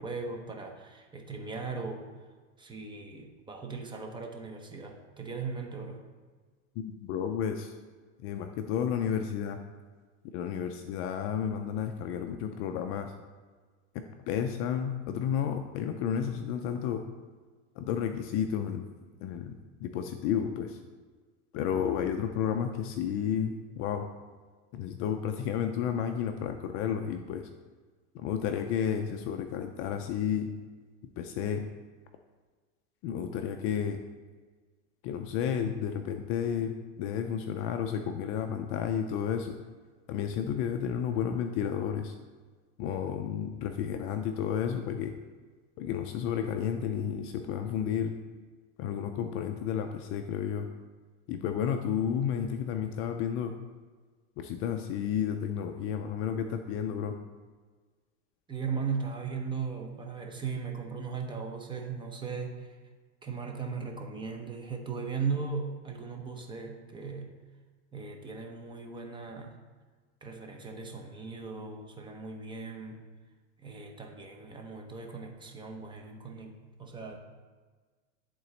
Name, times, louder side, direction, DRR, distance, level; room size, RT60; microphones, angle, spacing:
voice 1, 0.0-2.0 2.6-6.0 58.5-62.7 63.2-67.3 67.9-69.6 70.2-73.0 73.6-77.2, right 5 dB, 15° right, 3 dB, 0.6 m, -38 dB
voice 2, 6.8-7.7 8.2-9.6 10.3-13.1 13.9-17.0 17.8-18.9 19.2-20.8 21.5-24.0 24.7-27.5 28.1-30.5 31.2-31.6 33.0-34.0 35.0-39.6 40.1-42.1 42.8-45.2 45.8-48.2 48.8-50.7 51.3-53.5 54.4-57.1, left 8 dB, 40° left, 6 dB, 0.4 m, -32 dB
11.0 x 3.8 x 3.2 m, 1.4 s
supercardioid pair, 145°, 36 cm